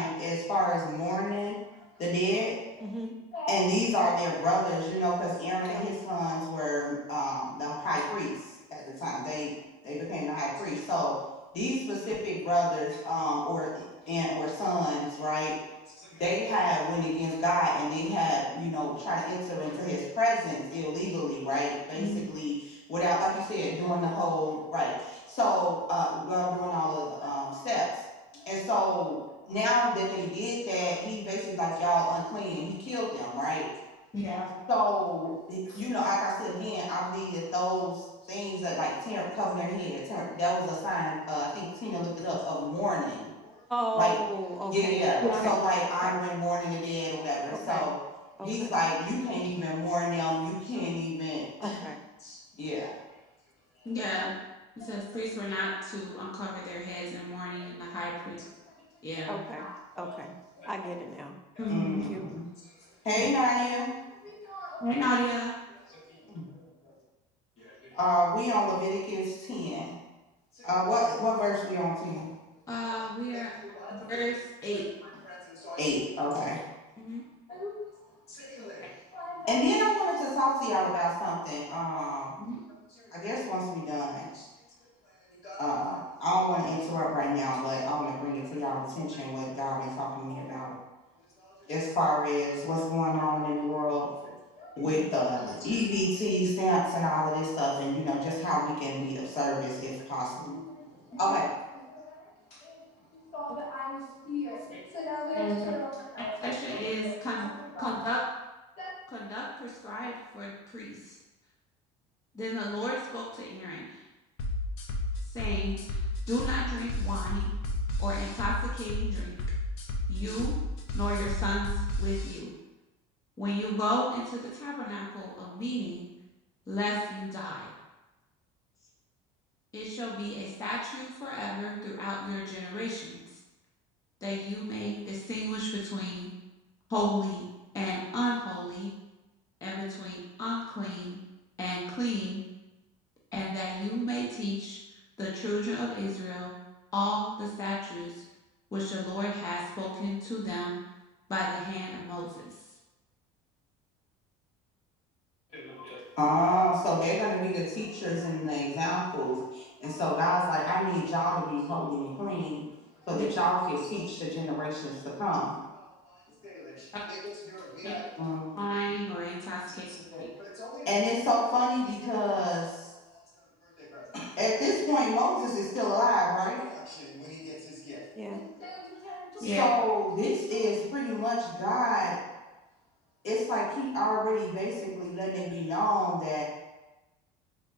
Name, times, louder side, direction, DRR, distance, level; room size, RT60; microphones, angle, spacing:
voice 1, 0.0-1.6 2.0-2.9 3.3-8.4 8.7-9.5 9.8-11.2 11.5-15.5 16.0-28.1 28.4-33.7 34.7-43.3 44.0-44.1 44.7-47.9 48.4-51.8 52.2-52.9 54.8-55.0 57.5-57.6 59.2-59.7 60.0-60.2 60.6-60.7 61.6-62.4 63.0-63.9 64.2-64.8 65.9-66.2 67.6-70.0 70.5-72.3 73.3-73.4 73.7-73.9 75.2-76.6 77.5-77.8 78.3-78.8 79.1-82.3 83.1-84.5 85.4-90.8 91.4-100.8 101.1-101.4 101.9-102.2 102.6-102.8 103.3-105.9 106.1-106.3 106.7-106.8 107.4-107.5 107.7-107.9 108.8-108.9 155.5-162.6 163.1-165.9 166.4-167.2 167.5-168.7 169.9-172.9 173.8-178.0 178.3-182.2 183.2-186.4, left 1 dB, 50° left, -6 dB, 1.4 m, -30 dB
voice 2, 2.8-3.2 5.7-5.8 43.7-45.6 46.0-46.1 47.5-47.9 48.4-48.7 51.6-52.0 54.2-54.3 59.3-59.7 60.0-60.4 60.7-61.4 62.1-62.3 94.8-95.1 178.1-178.4, equal, ahead, 1 dB, 0.4 m, -36 dB
voice 3, 21.9-22.3 34.1-34.5 45.2-45.4 53.8-54.3 54.8-58.4 59.0-59.3 61.6-62.1 64.8-65.5 72.7-73.5 73.9-74.9 77.0-77.2 82.4-82.6 101.3-101.4 105.3-105.7 106.4-107.5 107.8-108.2 109.1-111.1 112.3-114.0 115.3-117.5 118.0-119.4 120.1-120.6 120.9-122.5 123.4-126.1 126.7-127.7 129.7-133.2 134.2-136.3 136.9-137.5 137.7-138.9 139.6-141.2 141.6-142.4 143.3-144.8 145.2-146.5 146.9-148.2 148.7-150.8 151.3-152.6 163.1-163.3 167.8-167.9 168.5-169.9 170.2-170.3 179.4-179.6, left 1 dB, 25° left, -4 dB, 0.7 m, -33 dB
sound 1, 114.4-122.4, left 2 dB, 80° left, 0.5 m, -31 dB
4.1 x 2.7 x 2.3 m, 1.0 s
cardioid pair, 125°, 14 cm